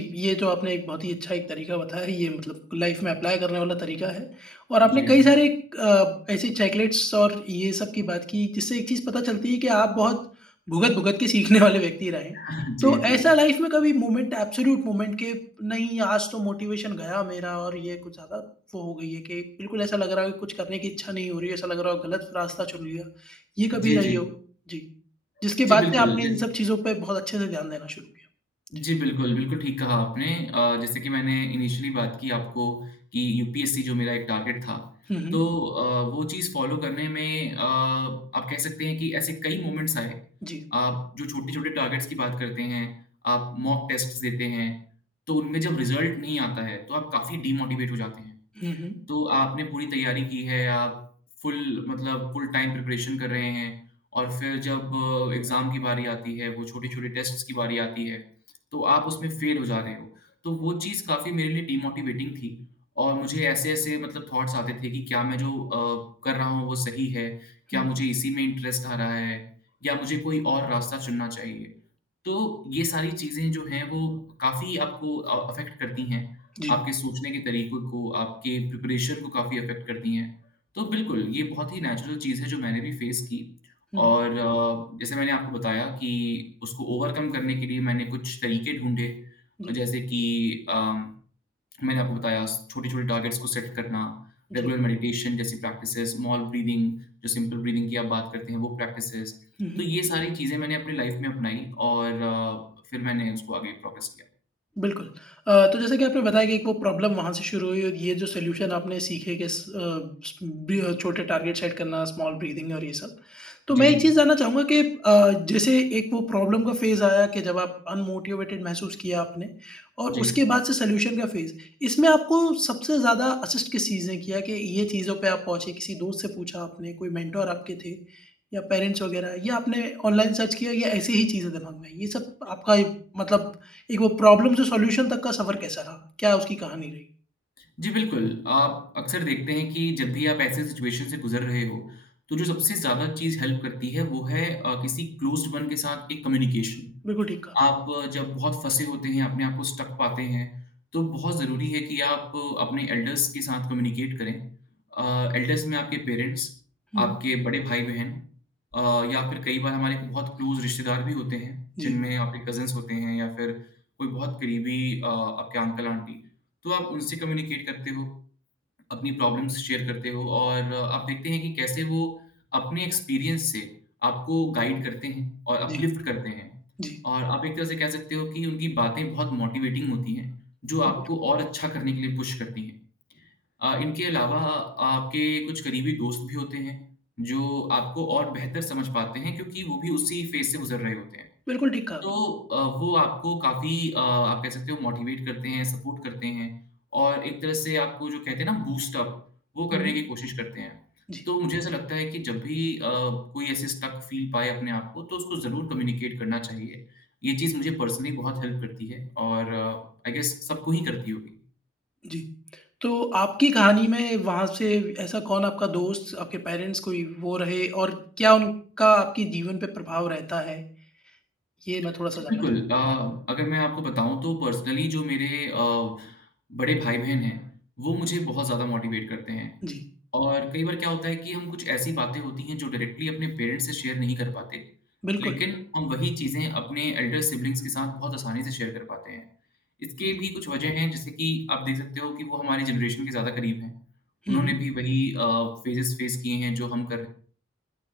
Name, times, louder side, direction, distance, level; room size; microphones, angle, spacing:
voice 1, 0.0-10.2 10.7-12.4 12.8-18.4 18.7-24.3 24.7-24.8 25.4-27.9 35.1-35.4 40.4-40.6 48.6-49.0 67.7-67.9 76.6-76.7 83.9-84.1 89.6-89.7 94.6-94.7 99.6-99.8 104.8-128.0 128.5-133.4 133.7-137.0 147.0-147.5 156.9-157.2 161.8-162.0 175.7-175.8 176.8-177.0 191.5-192.0 199.7-199.9 201.1-201.2 212.0-212.2 212.8-218.5 218.8-220.6 221.7-222.3 229.6-229.8 235.0-235.3 240.0-240.1 244.3-244.5, equal, 5° left, 2.3 m, -24 dB
voice 2, 4.9-5.2 12.3-13.3 23.7-24.2 25.7-26.4 28.7-34.9 35.3-40.2 40.7-43.0 43.2-44.8 45.3-48.3 49.1-51.1 51.4-53.7 54.1-58.2 58.7-60.1 60.4-62.6 63.0-69.5 69.8-71.7 72.2-76.3 76.7-80.3 80.7-83.5 83.9-89.2 89.6-91.1 91.8-94.2 94.5-99.3 99.8-102.7 102.9-104.1 113.7-114.0 120.1-120.4 137.8-146.9 147.5-150.5 150.9-154.4 154.9-156.5 156.9-158.2 158.7-163.6 164.0-166.2 166.6-168.2 168.9-172.2 172.5-173.7 174.0-176.5 177.0-180.3 180.6-182.7 183.6-186.8 187.2-191.3 192.0-196.5 196.9-199.2 199.6-200.8 201.3-206.8 207.2-211.3 222.3-226.2 226.5-227.5 227.8-229.5 230.1-234.6 235.2-239.2 239.8-243.8 244.3-247.1, left 2 dB, 50° left, 2.3 m, -27 dB
22.0 x 10.5 x 5.4 m
head